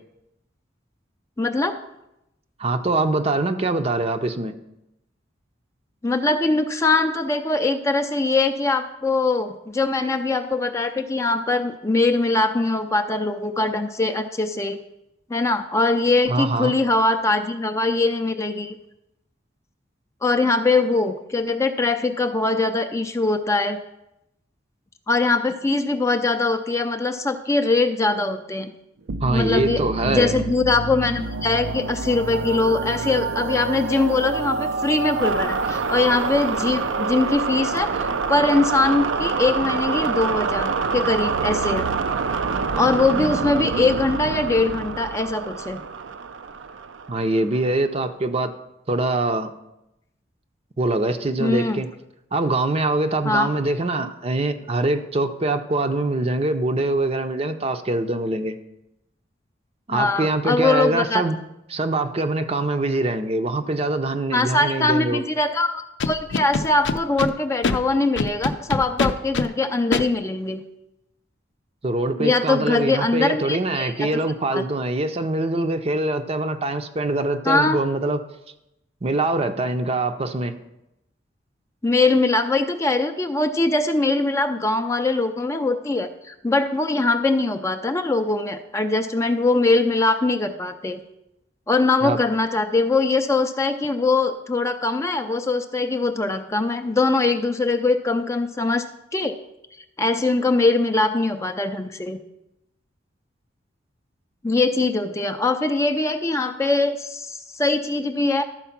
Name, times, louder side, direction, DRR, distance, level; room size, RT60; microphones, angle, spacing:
voice 1, 1.4-1.7 6.0-14.8 15.3-18.7 20.2-23.8 25.1-28.7 29.3-41.9 42.7-45.8 51.4-51.8 53.3-53.5 59.9-61.2 64.3-70.6 72.2-74.1 74.5-74.6 77.5-77.8 81.8-91.0 91.7-98.8 99.1-99.4 100.0-102.2 104.4-108.4, left 3 dB, 15° left, 7 dB, 0.4 m, -22 dB
voice 2, 2.6-4.5 16.3-16.8 29.2-30.4 47.1-48.5 48.9-49.5 50.8-51.9 52.3-58.6 59.9-61.4 61.7-65.2 71.8-78.2 79.0-80.5 92.0-92.2, right 2 dB, 35° right, 8 dB, 0.6 m, -23 dB
sound 1, 29.1-47.6, right 4 dB, 80° right, 0.5 m, -26 dB
Scratching (performance technique), 66.0-67.3 67.6-67.8 68.2-69.5 69.9-70.0, left 4 dB, 70° left, 0.5 m, -22 dB
12.5 x 4.5 x 5.8 m, 0.87 s
head